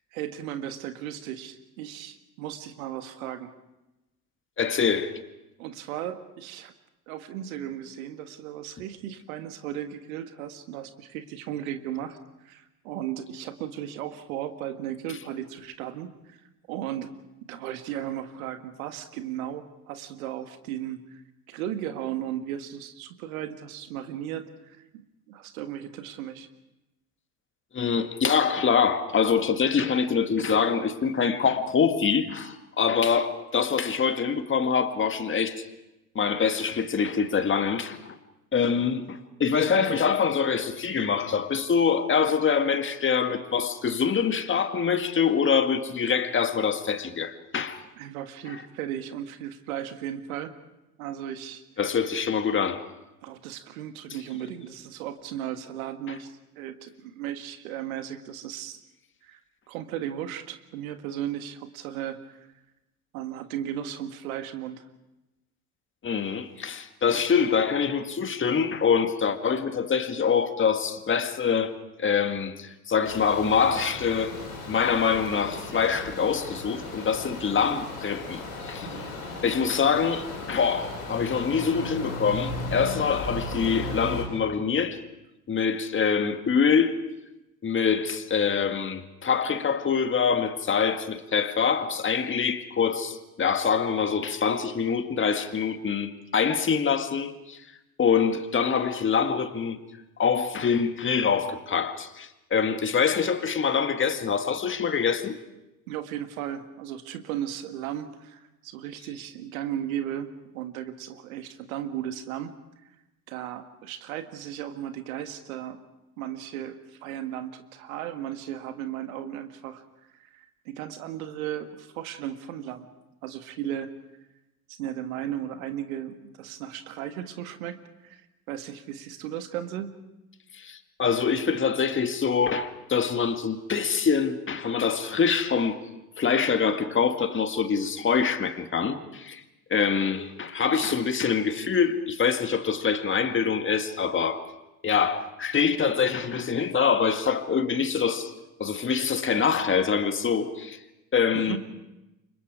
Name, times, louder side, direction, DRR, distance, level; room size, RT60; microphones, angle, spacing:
voice 1, 0.1-3.5 5.6-6.7 7.1-16.4 16.7-17.1 17.5-21.2 21.5-26.5 48.0-50.6 51.0-51.6 53.2-58.8 59.2-59.4 59.7-62.4 63.1-64.9 105.9-112.5 113.3-115.8 116.2-119.8 120.1-122.9 123.2-123.9 124.7-128.2 128.5-129.9 151.3-151.6, right 11 dB, 65° right, 9 dB, 1.8 m, -36 dB
voice 2, 4.6-5.1 27.7-35.6 36.2-38.2 38.5-47.8 48.5-48.6 51.8-52.8 66.0-74.4 74.7-79.0 79.4-85.0 85.5-87.0 87.6-97.6 98.0-99.8 100.2-105.4 130.5-135.8 136.2-139.4 139.7-144.5 144.8-148.3 148.6-150.8 151.1-151.6, left 6 dB, 25° left, 9 dB, 1.9 m, -25 dB
sound 1, 73.0-84.2, left 2 dB, 80° left, 7.3 m, -36 dB
29.5 x 25.5 x 4.9 m, 0.96 s
figure-of-eight pair, 65°, 44 cm